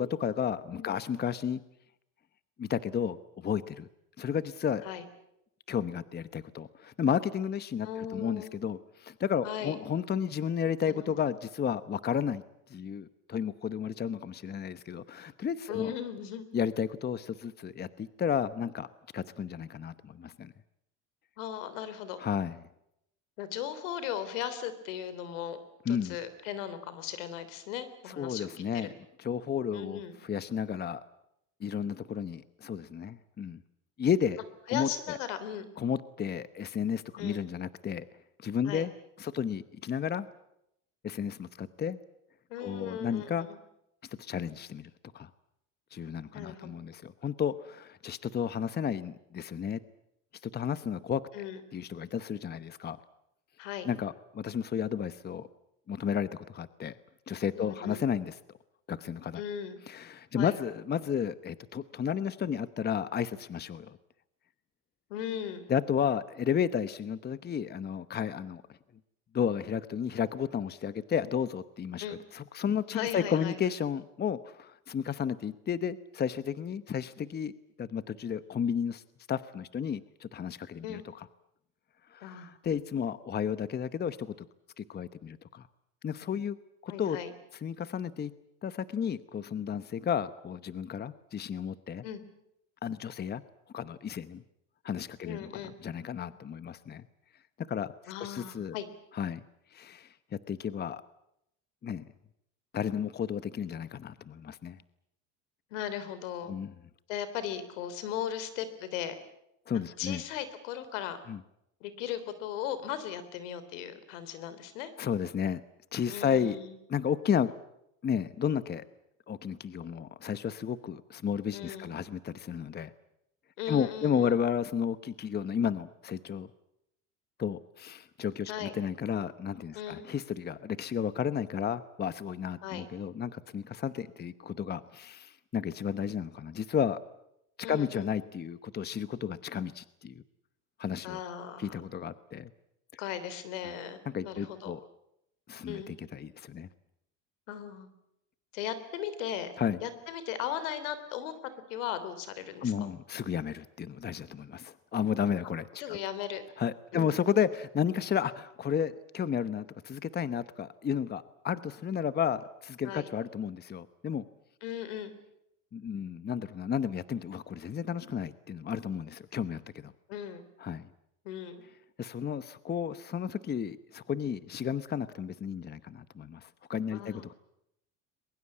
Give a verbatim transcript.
画とかが昔々見たけど覚えてる。それが実ははい。興味があってやりたいこと。マーケティングの一種になってると思うんですけあど、だからあ、はい。ほ本当に自分のやりたいことなるほど。が実はわからないっていう問いもここで生まれちゃうのかもしれないですけど、とりあえずそのうん。やりたいことを一つずつやっていったら、なんか近づくんじゃないかなと思いますよね。ああ、なるほど。はい。ま、情報量を増やすっていうのも一うん。つ手なのかもしれないですね、お話をそうです聞いてるね。情報量をうんうん。増やしながら、いろんなところにそうですね、うん。家あ、でこ増やもってしながらうん。こもって エスエヌエス とかうん。見るんじゃなくて、自分はい。で外に行きながら エスエヌエス も使って、うんうんこう何かうんうん。一つチャレンジしてみるとか、重要なのかななるほど。と思うんですよ。本当、じゃ、人と話せないんですよね。人と話すのが怖くてっていううん。人がいたとするじゃないですか。はい。なんか私もそういうアドバイスを求められたことがあって、女性と話せうんうん。ないんですと、学生の方に。うん。じゃ、はい。まずまず、えっと、と隣の人に会ったら挨拶しましょうよって。うで、あん。とはエレベーター一緒に乗った時、あの、かいあの、ドアが開く時に開くボタンを押してあげて、どうぞって言いましょうよ。うん。そその小はいさいコミュはいはい。ニケーションを積み重ねていって、で、最終的に最終的だま、途中でコンビニのススタッフの人にちょっと話しかけてみうん。るとか。ああ。で、いつもはおはようだけだけど、一言付け加えてみるとか。なんかそういうことをはいはい。積み重ねていった先に、こうその男性がこう自分から自信を持って、うん。あの女性や他の異性にも話しかけうんうれるのかなん。じゃないかなと思いますね。だから少しずああ、はつい。はい、やっていけば、ね、誰でも行動はできるんじゃないかなと思いますね。なるほど。うん。で、やっぱりこうスモールステップで、なんかそうですね。小さいところからうん。できることをまずやってみようっていう感じなんですね。そうですね。小うさい、ーん。なんか大きなね、どんだけ大きな企業も最初はすごくスモールビジネスからうん。始めたりするので、うんうでもでも我んうん。々はその大きい企業の今の成長と状況しか見てなはい。いから、なんていうんですか、ヒうん。ストリーが歴史が分からないから、わあ、すごいなとはい。思うけど、なんか積み重ねていくことが、なんか一番大事なのかな。実は近道はないうんうん。っていうことを知ることが近道っていう話を聞いたこああ、とがあって、深いですうん、なんかね。なる一歩一歩ほど。進めていうん。けたらいいですよね。ああ。じゃ、やってみてやはい。ってみて合わないなって思った時はどうされるんですか？もうすぐ辞めるっていうのも大事だと思います。あ、もうダメだこれ、違う。すぐやめる。はい。でもそこで何かしら、あ、これ興味あるなとか続けたいなとかいうのがあるとするならば、続けるはい。価値はあると思うんですよ。でも、うんうん。うん、なんだろうな、何でもやってみて、うわ、これ全然楽しくないっていうのもあると思うんですよ。興味あったけど。うん。はい。うん。で、そのそこその時、そこにしがみつかなくても別にいいんじゃないかなと思います。他にやりたいことがああ。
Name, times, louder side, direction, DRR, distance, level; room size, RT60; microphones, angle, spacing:
voice 1, 0.0-1.6 2.6-3.9 4.2-4.8 5.7-12.4 12.7-15.9 16.5-18.9 19.1-20.5 22.2-22.6 25.9-26.2 28.2-28.9 29.2-31.0 31.6-33.6 34.0-34.4 34.7-35.2 35.8-38.0 38.4-38.9 39.2-40.3 41.0-42.0 42.6-43.5 44.1-45.3 45.9-49.8 50.5-51.4 51.7-53.0 53.8-55.5 55.9-56.9 57.3-58.3 58.9-59.4 59.9-64.0 65.7-68.6 69.3-77.5 77.8-79.0 79.3-81.3 82.1-84.5 84.8-85.7 86.0-86.6 86.8-87.2 87.6-88.3 88.6-92.0 92.8-93.4 93.7-94.4 94.8-97.0 97.7-98.8 99.1-99.4 99.7-101.0 101.8-102.0 102.7-104.8 106.5-106.7 109.7-110.2 111.3-111.4 115.0-115.6 115.9-116.6 116.9-117.5 118.0-118.9 119.3-122.9 123.7-126.5 127.4-137.0 137.7-140.2 140.8-141.2 141.6-142.5 143.6-143.7 144.1-144.8 145.5-146.7 149.6-149.8 152.6-156.0 156.6-164.2 165.7-169.9 170.6-170.9 172.0-177.3, left 8 dB, 25° left, 15 dB, 1.0 m, -32 dB
voice 2, 7.8-8.6 9.4-9.8 10.9-11.2 15.7-16.4 21.4-22.2 23.4-25.6 25.9-28.9 29.7-30.2 34.7-35.6 37.2-37.4 38.6-38.9 42.5-43.6 46.3-46.7 51.3-51.6 53.6-53.9 57.6-58.0 59.4-59.8 60.3-60.6 65.1-65.7 72.0-72.2 72.9-73.7 80.8-81.0 82.2-82.5 86.9-87.3 92.0-92.2 95.2-95.7 98.1-98.9 105.7-106.5 107.1-109.2 110.0-111.3 111.8-114.9 116.1-116.7 121.5-121.9 123.6-124.4 128.5-128.7 129.7-130.0 132.6-132.8 137.6-138.1 141.0-141.8 143.0-144.7 145.7-145.9 147.5-147.9 148.5-149.5 149.8-152.9 155.8-156.4 156.9-157.1 162.8-163.1 164.6-165.1 170.1-170.4 171.3-171.6 176.9-177.3, left 10 dB, 85° left, 13 dB, 3.4 m, -37 dB
22.5 x 22.0 x 8.6 m, 0.80 s
supercardioid pair, 110°, 36 cm